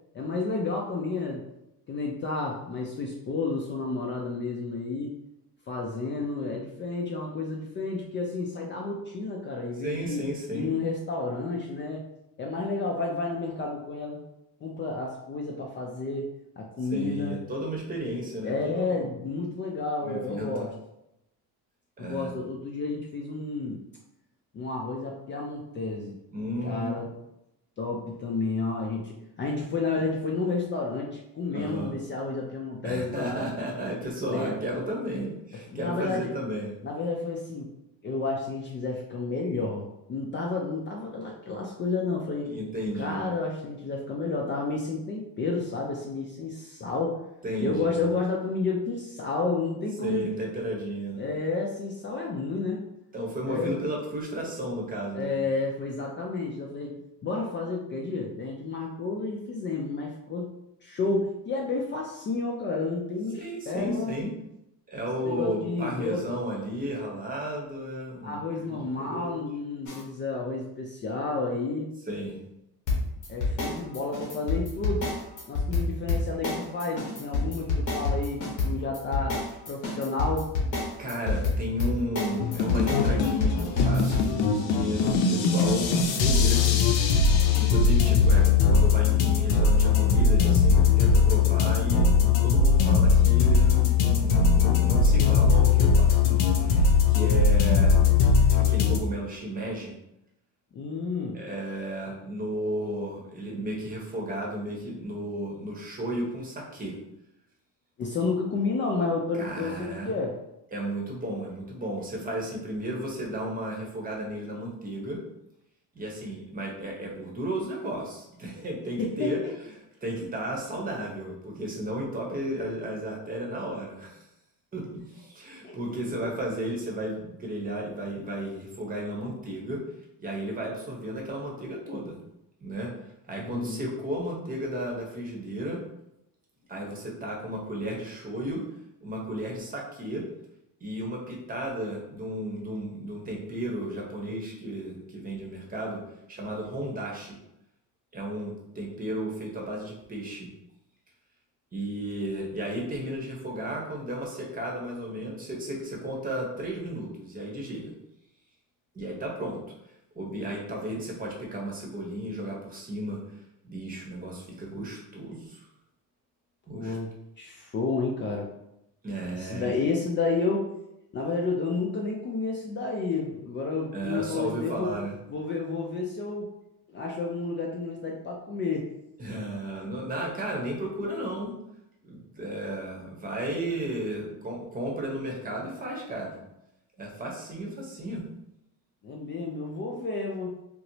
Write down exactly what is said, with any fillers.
É mais legal também, é, que nem tá, mas sua esposa, sua namorada mesmo aí, fazendo, é diferente, é uma coisa diferente, porque assim, sai da rotina, cara, em vez Sim, sim, de ir num sim. restaurante, né? É mais legal, vai, vai no mercado com ela, compra as coisas para fazer, a Sim, é comida. toda uma experiência, né? Todo É um, muito legal, um eu, eu evento. gosto. Eu gosto. É. Outro dia a gente fez um, um arroz à piamontese. Hum, Cara, top também, ó. A gente, a gente foi, na verdade, foi num restaurante, comemos aham. esse arroz à piamontese lá. Pessoal, eu quero também. Quero Na fazer verdade, também. na verdade foi assim, eu acho que se a gente fizer ficar melhor. Não tava, não tava aquelas coisas não. Eu falei, Entendi. cara, eu acho que se a gente fizer ficar melhor. Tava meio sem tempero, sabe? Assim, meio sem sal. E eu gosto, eu Entendi. gosto da comida com sal, não tem Sei, como. temperadinha, né? É, sem sal é ruim, né? Então foi movido É, pela frustração, no caso, né? é, foi exatamente. Eu falei, bora fazer qualquer dia? Daí a gente marcou e fizemos, mas ficou show. E é bem facinho, ó, cara. Não tem Sim, sim, mistério. sim. É Esse negócio o de parmesão ali, ralado. É... arroz normal, não precisa arroz especial aí. Sim. É show de bola pra fazer tudo. Nossa, que diferença aí que faz? Tem alguma que tu fala aí que tu já tá profissional? Cara, tem um. É uma dobradinha que eu faço. E o pessoal admira assim. Inclusive, tipo, é, quando vai em restaurante a comida, já sempre tenta provar e todo mundo fala que não se iguala ao que eu faço. Que é aquele cogumelo shimeji. Hum, É, no, ele meio que refogado meio que no, no shoyu com saquê. isso eu nunca comi não, mas eu, eu, eu sei o que Cara, é. é muito bom, é muito bom. Você faz assim, primeiro você dá uma refogada nele na manteiga, e assim, mas é, é gorduroso o negócio. Tem, tem que ter, tem que estar saudável, porque senão entope as, as artérias na hora. Porque você vai fazer ele, você vai grelhar, vai, vai refogar ele na manteiga, e aí ele vai absorvendo aquela manteiga toda, né? Aí quando Hum, secou a manteiga da, da frigideira, aí você taca uma colher de shoyu, uma colher de saquê e uma pitada de um, de um, de um tempero japonês que, que vende no mercado chamado hondashi. É um tempero feito à base de peixe. E, e aí termina de refogar, quando der uma secada mais ou menos, você, você, você conta três minutos e aí desliga. E aí tá pronto. O bi- Aí talvez você pode picar uma cebolinha e jogar por cima. Bicho, o negócio fica gostoso. Gostoso. pô, show, hein, cara. Esse daí, É, esse daí eu, na verdade, eu, eu nunca nem comi esse daí. Agora, tu é, me só falou isso ouvi daí, eu falar, vou, né? vou ver, vou ver se eu acho algum lugar aqui na cidade pra comer. É, não dá, cara, nem procura não. É, vai, com- compra no mercado e faz, cara. É facinho, facinho. É mesmo, eu vou ver, eu vou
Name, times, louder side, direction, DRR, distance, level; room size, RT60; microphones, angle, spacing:
voice 1, 0.1-1.4 1.9-5.1 5.7-10.2 10.5-12.0 12.4-14.2 14.6-16.3 16.6-17.4 18.4-20.7 22.0-23.8 24.5-26.2 26.6-27.1 27.8-33.4 34.3-34.5 35.7-36.3 36.8-37.7 38.0-42.5 43.0-47.2 47.6-50.3 51.2-52.9 53.5-53.7 55.1-60.5 60.8-64.1 65.2-66.3 68.2-71.9 73.3-75.0 75.5-79.4 79.7-80.5 100.7-101.4 108.0-110.4 119.0-119.5 125.6-125.7 133.4-133.9 166.7-167.1 167.4-168.5 169.3-170.7 171.1-175.0 175.3-176.5 176.9-178.9 189.0-190.7, left 3 dB, 30° left, -1 dB, 0.4 m, -31 dB
voice 2, 9.8-10.7 16.9-19.1 20.0-20.7 22.0-22.3 26.3-27.1 31.5-32.0 32.8-36.8 42.4-43.3 47.4-48.0 50.0-51.2 53.1-55.4 63.4-64.3 64.9-69.4 72.1-72.4 81.0-98.0 98.5-99.9 101.3-106.9 109.4-110.1 110.7-115.2 115.9-119.4 120.0-124.3 124.7-129.8 130.2-132.2 132.6-132.9 133.3-135.8 136.7-138.6 139.0-140.2 140.8-146.0 146.3-147.4 148.1-150.5 151.7-157.9 158.9-159.6 160.1-163.4 163.6-165.7 166.7-167.0 169.0-169.8 173.9-175.1 179.2-181.5 182.0-186.4 187.0-188.2, right 1 dB, 25° right, -1 dB, 0.8 m, -34 dB
sound 1, 69.9-70.0 72.9-84.3, left 3 dB, 50° left, 1.2 m, -28 dB
sound 2, 82.4-99.0, left 5 dB, 80° left, 0.6 m, -20 dB
4.3 x 2.0 x 2.7 m, 0.85 s
cardioid pair, 120°, 38 cm